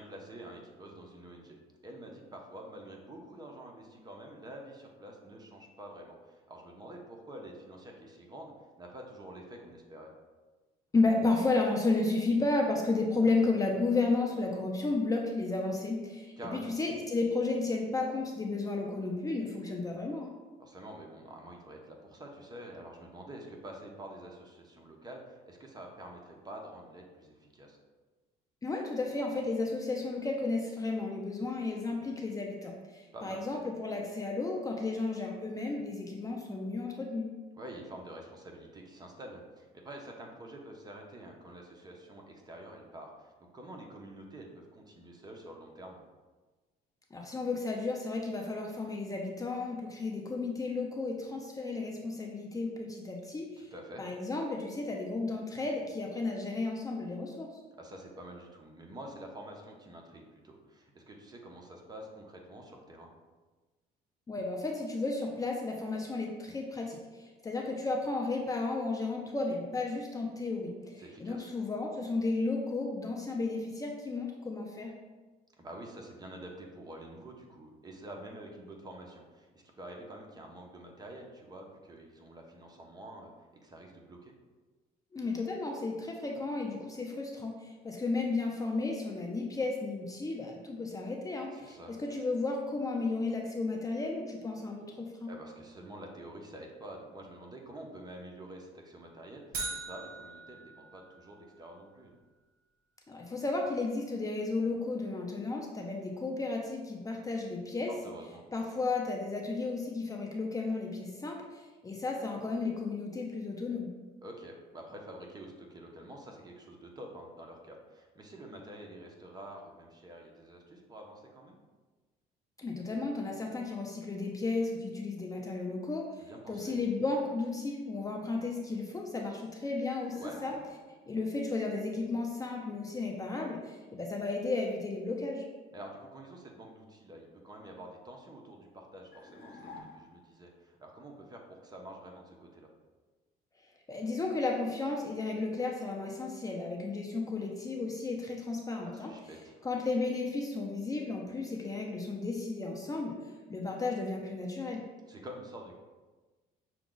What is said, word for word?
placée hein, et qui bosse dans une O N G. Et elle m'a dit que parfois, malgré beaucoup d'argent investi quand même, la vie sur place ne change pas vraiment. Alors je me demandais pourquoi l'aide financière qui est si grande n'a pas toujours l'effet qu'on espérait. Bah, parfois, la rançon ne suffit pas parce que des problèmes comme la gouvernance ou la corruption bloquent les avancées. Et puis, tu Carrément. sais, si les projets ne tiennent pas compte des besoins locaux non plus, ils ne fonctionnent pas vraiment, hein. Forcément, mais bon, normalement, il devrait être là pour ça, tu sais. Et alors je me demandais, est-ce que passer par des associations locales, est-ce que ça permettrait pas de rendre l'aide plus efficace? Oui, tout à fait. En fait, les associations locales connaissent vraiment les besoins et elles impliquent les habitants. Pas Par mal ça. exemple, pour l'accès à l'eau, quand les gens gèrent eux-mêmes, les équipements sont mieux entretenus. Ouais, il y a une forme de responsabilité qui s'installe. Mais après, certains projets peuvent s'arrêter hein, quand l'association extérieure, elle part. Donc comment les communautés, elles peuvent continuer seules sur le long terme? Alors, si on veut que ça dure, c'est vrai qu'il va falloir former les habitants, on peut créer des comités locaux et transférer les responsabilités petit à petit. Tout à fait. Par exemple, tu sais, tu as des groupes d'entraide qui apprennent à gérer ensemble les ressources. Ah ça, c'est pas mal du tout. Mais moi, c'est la formation qui m'intrigue plutôt. Est-ce que tu sais comment ça se passe concrètement sur le terrain? Ouais, bah, en fait, si tu veux, sur place, la formation, elle est très pratique. C'est-à-dire que tu apprends en réparant ou en gérant toi-même, pas juste en théorie. C'est Et donc, efficace. souvent, ce sont des locaux ou d'anciens bénéficiaires qui montrent comment faire. Bah oui, ça c'est bien adapté pour euh, les nouveaux du coup. Et ça, même avec une bonne formation. Est-ce qu'il peut arriver quand même qu'il y ait un manque de matériel, tu vois, vu qu'ils ont la finance en moins euh, et que ça risque de bloquer? Mais totalement, c'est très fréquent et du coup, c'est frustrant. Parce que même bien formé, si on n'a ni pièces ni outils, bah, tout peut s'arrêter, hein. C'est ça. Est-ce que tu veux voir comment améliorer l'accès au matériel ou tu penses à un autre frein? Ah, parce que seulement la théorie, ça aide pas. Donc moi, je me demandais comment on peut améliorer cet accès au matériel. Comme ça, les communautés, elles dépendent pas toujours de l'extérieur non plus, hein. Alors, il faut savoir qu'il existe des réseaux locaux de maintenance, tu as même des coopératives qui partagent les Fort pièces. heureusement. Parfois, tu as des ateliers aussi qui fabriquent localement les pièces simples. Et ça, ça rend quand même les communautés plus autonomes. Ok. Bah après, fabriquer ou stocker localement, ça c'est quelque chose de top hein, dans leur cas. Mais si le matériel il reste rare ou même cher, il y a des astuces pour avancer quand même? Mais totalement, tu en as certains qui recyclent des pièces ou qui utilisent des matériaux locaux. C'est bien Tu as aussi pensé. les banques d'outils où on va emprunter ce qu'il faut. Ça marche très bien aussi, Ouais. ça. Et le fait de choisir des équipements simples mais aussi réparables, eh ben, ça va aider à éviter les blocages. Alors du coup, quand ils ont cette banque d'outils-là, il peut quand même y avoir des tensions autour du partage, forcément, c'est des trucs que je me disais. Alors comment on peut faire pour que ça marche vraiment de ce côté-là? Ben, disons que la confiance et des règles claires, c'est vraiment essentiel, avec une gestion collective aussi et très Ah, transparente, hein. suspect. Quand les bénéfices sont visibles en plus et que les règles sont décidées ensemble, le partage devient plus naturel. C'est comme une sorte de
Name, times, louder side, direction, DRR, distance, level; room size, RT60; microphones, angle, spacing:
voice 1, 0.0-1.6 1.8-8.5 8.8-10.1 16.4-16.8 20.6-27.8 33.1-33.4 37.5-46.0 53.6-54.0 57.8-63.1 71.0-71.5 75.6-83.3 83.6-84.3 91.5-92.0 95.3-102.1 108.0-108.4 114.2-121.6 126.2-126.8 130.2-130.4 135.7-142.7 148.8-149.6 155.1-155.7, right 1 dB, 25° right, 1 dB, 0.8 m, -48 dB
voice 2, 10.9-20.3 28.6-37.3 47.1-53.7 54.0-57.5 64.3-74.9 85.1-95.3 103.1-107.9 108.5-113.9 122.6-130.6 131.1-135.4 143.9-149.1 149.6-153.2 153.5-154.8, left 3 dB, 20° left, 0 dB, 0.5 m, -33 dB
sound 1, 99.5-101.7, right 3 dB, 60° right, 1.3 m, -41 dB
sound 2, 129.9-131.1 139.1-140.4, left 4 dB, 65° left, 1.3 m, -49 dB
6.0 x 2.3 x 3.8 m, 1.3 s
cardioid pair, 110°, 17 cm